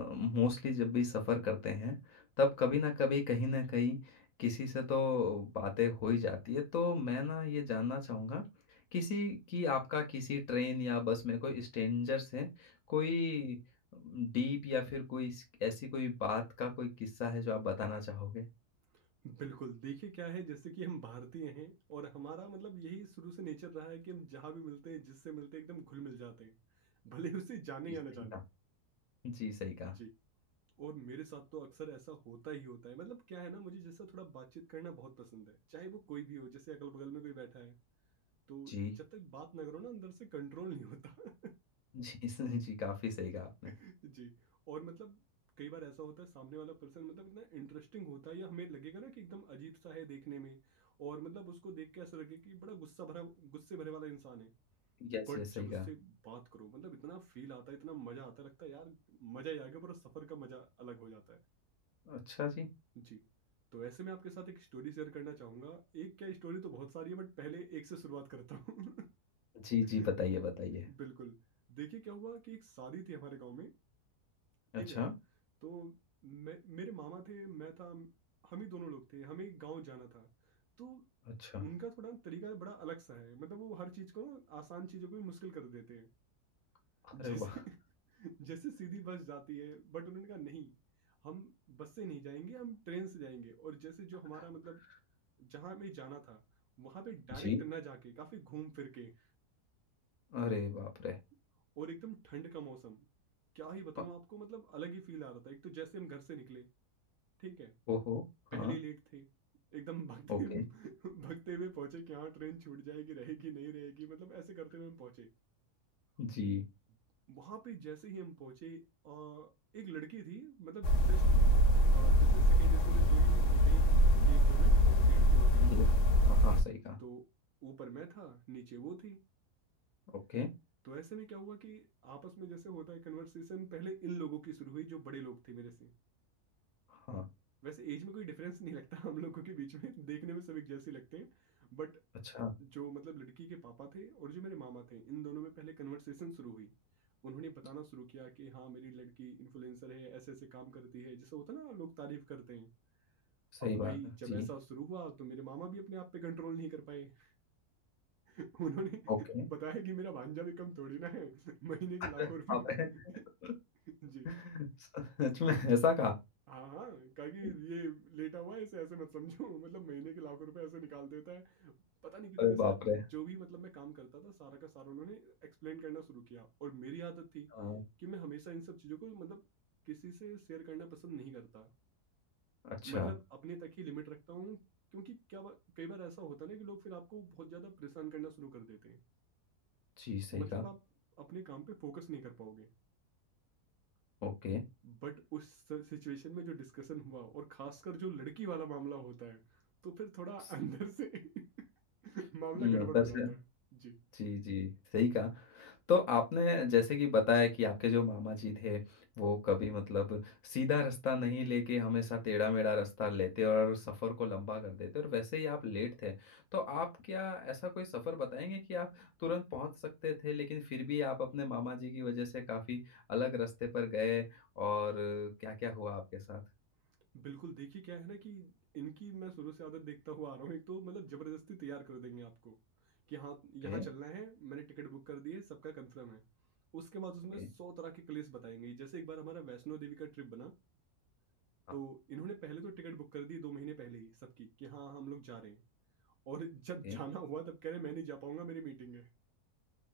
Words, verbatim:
Mostly जब भी सफ़र करते हैं, तब कभी न कभी, कहीं न कहीं किसी से तो बातें हो ही जाती है। तो मैं ना ये जानना चाहूँगा, किसी की आपका किसी ट्रेन या बस में कोई स्ट्रेंजर से कोई डीप या फिर कोई स ऐसी कोई बात का कोई किस्सा है जो आप बताना चाहोगे? बिल्कुल, देखिए क्या है जैसे कि हम भारतीय हैं और हमारा मतलब यही शुरू से नेचर रहा है कि हम जहाँ भी मिलते हैं, जिससे मिलते हैं एकदम घुल-मिल जाते हैं, भले ही उसे जाने जी, या ना सही जाने। कहा। जी, सही कहा। जी, और मेरे साथ तो अक्सर ऐसा होता ही होता है। मतलब क्या है ना मुझे जैसा थोड़ा बातचीत करना बहुत पसंद है, चाहे वो कोई भी हो, जैसे अगल-बगल में कोई बैठा है, तो जी। जब तक बात ना करो ना अंदर से कंट्रोल नहीं होता। जी, स जी, काफ़ी सही कहा आपने। जी, और मतलब कई बार ऐसा होता है सामने वाला पर्सन मतलब इतना इंटरेस्टिंग होता है या हमें लगेगा ना कि एकदम अजीब सा है देखने में और मतलब उसको देख के ऐसा लगे कि बड़ा गुस्सा भरा गुस्से भरे वाला इंसान है। यस, बट यस, जब सही कहा। उससे बात करो मतलब इतना फील आता है, इतना मजा आता है, लगता है यार मजा ही आ गया, पूरा सफर का मजा अलग हो जाता है। अच्छा जी। जी, तो ऐसे में आपके साथ एक स्टोरी शेयर करना चाहूंगा। एक क्या स्टोरी तो बहुत सारी है बट पहले एक से शुरुआत करता हूँ। जी, जी, बताइए, बताइए। बिल्कुल, देखिए क्या हुआ कि एक शादी थी हमारे गांव में, ठीक है? अच्छा, तो मैं मेरे मामा थे, मैं था, हम ही दोनों लोग थे, हमें गाँव जाना था। तो अच्छा। उनका थोड़ा तरीका बड़ा अलग-सा है, मतलब वो हर चीज़ को ना आसान चीज़ों को भी मुश्किल कर देते हैं। अरे जैसे वाह! जैसे सीधी बस जाती है, बट उन्होंने कहा नहीं, हम बस से नहीं जाएँगे, हम ट्रेन से जाएँगे और जैसे जो हमारा मतलब जहाँ हमें जाना था, वहाँ पे डायरेक्ट जी। ना जाके काफ़ी घूम फिर के अरे बाप रे! और एकदम ठंड का मौसम, क्या ही अ, बताऊँ आपको, मतलब अलग ही फ़ील आ रहा था। एक तो जैसे हम घर से निकले, ठीक है? ओहो! पहले हाँ, ही लेट थे। एकदम भागते ओके। भागते हुए पहुँचे कि हाँ, ट्रेन छूट जाएगी, रहेगी, नहीं रहेगी, मतलब ऐसे करते हुए हम पहुँचे। जी। वहाँ पे जैसे ही हम पहुँचे अ, एक लड़की थी, मतलब जस्ट अ, जैसे सेकंड जैसे जो जोड़ी होते हैं, ये एक जोड़ी लड़की होती है। वो हाँ, हाँ, सही कहा। तो ऊपर मैं था, नीचे वो थी। ओके। तो ऐसे में क्या हुआ कि आपस में जैसे होता है कन्वर्सेशन, पहले इन लोगों की शुरू हुई जो बड़े लोग थे मेरे से। हाँ, वैसे एज में कोई डिफरेंस नहीं लगता हम लोगों के बीच में, देखने में सब एक जैसे लगते हैं। बट अच्छा। जो मतलब लड़की के पापा थे और जो मेरे मामा थे, इन दोनों में पहले कन्वर्सेशन शुरू हुई। उन्होंने बताना शुरू किया कि हाँ, मेरी लड़की इन्फ्लुएंसर है, ऐसे-ऐसे काम करती है, जैसे होता है ना लोग तारीफ करते हैं। अब सही बात भाई है। जब जी, ऐसा शुरू हुआ तो मेरे मामा भी अपने आप पे कंट्रोल नहीं कर पाए। उन्होंने ओके। बताया कि मेरा भांजा भी कम थोड़ी ना है, महीने के अरे लाखों बाप रे! रुपए। जी। सच में ऐसा कहा? हाँ, हाँ, कहा कि ये लेटा हुआ है, इसे ऐसे मत समझो, मतलब महीने के लाखों रुपए ऐसे निकाल देता है। पता नहीं अरे कितने सा बाप रे! जो भी मतलब मैं काम करता था, सारा का सारा उन्होंने एक्सप्लेन करना शुरू किया और मेरी आदत थी हाँ, कि मैं हमेशा इन सब चीज़ों को मतलब किसी से शेयर करना पसंद नहीं करता। अच्छा। मतलब अपने तक ही लिमिट रखता हूँ, क्योंकि क्या बा कई बार ऐसा होता है ना कि लोग फिर आपको बहुत ज़्यादा परेशान करना शुरू कर देते हैं। जी, सही मतलब कहा। आप अपने काम पे फ़ोकस नहीं कर पाओगे। ओके। बट उस सिचुएशन में जो डिस्कशन हुआ और खासकर जो लड़की वाला मामला होता है, तो फिर थोड़ा स अंदर से मामला गड़बड़ अंदर हो से जाता है। जी। जी, जी, सही कहा। तो आपने जैसे कि बताया कि आपके जो मामा जी थे, वो कभी मतलब सीधा रास्ता नहीं लेके हमेशा टेढ़ा-मेढ़ा रास्ता लेते और सफ़र को लंबा कर देते और वैसे ही आप लेट थे। तो आप क्या ऐसा कोई सफ़र बताएँगे कि आप तुरंत पहुँच सकते थे, लेकिन फिर भी आप अपने मामा जी की वजह से काफ़ी अलग रास्ते पर गए और क्या-क्या हुआ आपके साथ? बिल्कुल, देखिए क्या है ना कि इनकी मैं शुरू से आदत देखता हुआ आ रहा हूँ। एक तो मतलब ज़बरदस्ती तैयार कर देंगे आपको कि हाँ, यहाँ ओके, चलना है, मैंने टिकट बुक कर दी है, सबका कन्फर्म है। उसके बाद उसमें ओके। सौ तरह के क्लेश बताएँगे। जैसे एक बार हमारा वैष्णो देवी का ट्रिप बना, हाँ, तो इन्होंने पहले तो टिकट बुक कर दी दो महीने पहले ही सबकी कि हाँ, हम लोग जा रहे हैं। और जब ओके। जाना हुआ तब कह रहे मैं नहीं जा पाऊँगा, मेरी मीटिंग है।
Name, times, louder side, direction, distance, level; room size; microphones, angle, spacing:
voice 1, 0.0-8.4 8.9-13.6 13.9-18.4 29.2-29.9 38.7-38.9 41.9-43.7 55.0-55.8 62.1-62.7 69.5-70.9 74.7-75.1 81.4-81.6 87.2-87.6 97.3-97.6 100.3-101.2 107.9-108.2 108.5-108.8 110.3-110.6 116.2-116.6 125.6-125.9 126.2-127.0 130.3-130.5 137.1-137.2 142.3-142.5 153.6-154.0 154.3-154.4 159.1-159.5 162.2-162.9 164.2-164.7 164.9-166.2 172.4-173.0 177.5-177.8 182.8-183.1 190.0-190.6 194.2-194.6 202.5-203.3 204.1-219.7 220.0-226.4 233.6-233.9 237.4-237.5 246.9-247.0, left 5 dB, 65° left, 0.9 m, -34 dB
voice 2, 19.2-26.5 27.0-28.4 29.8-30.1 30.8-37.7 38.5-41.5 43.7-44.3 44.7-45.2 45.6-54.5 55.3-61.4 63.0-63.2 63.7-69.1 70.0-70.1 70.9-71.4 71.7-73.7 74.8-75.1 75.6-75.9 76.2-78.1 78.4-80.3 80.8-81.0 81.6-86.1 87.1-87.7 88.1-90.8 91.2-94.8 95.4-96.4 96.8-99.1 101.8-103.1 103.5-106.7 107.4-107.7 108.5-109.3 109.7-115.3 117.3-119.5 119.7-121.5 121.9-123.9 124.2-124.7 125.1-125.7 127.0-127.2 127.6-129.2 130.8-135.9 137.6-141.3 141.7-142.0 142.6-146.7 147.2-152.7 153.6-157.3 158.3-159.1 159.4-162.7 163.2-163.3 163.9-164.3 166.5-171.7 172.0-175.3 175.6-177.5 178.0-179.4 179.9-181.7 182.8-184.6 184.9-189.0 190.3-190.8 191.2-192.7 194.8-199.4 199.8-201.7 202.0-203.4 203.7-204.0 227.1-232.6 233.1-236.2 236.7-240.5 241.7-244.1 244.4-245.6 246.3-249.1, right 7 dB, 65° right, 0.8 m, -45 dB
sound 1, 120.8-126.6, equal, 85° left, 1.1 m, -25 dB
2.9 x 2.6 x 2.3 m
omnidirectional pair, 1.7 m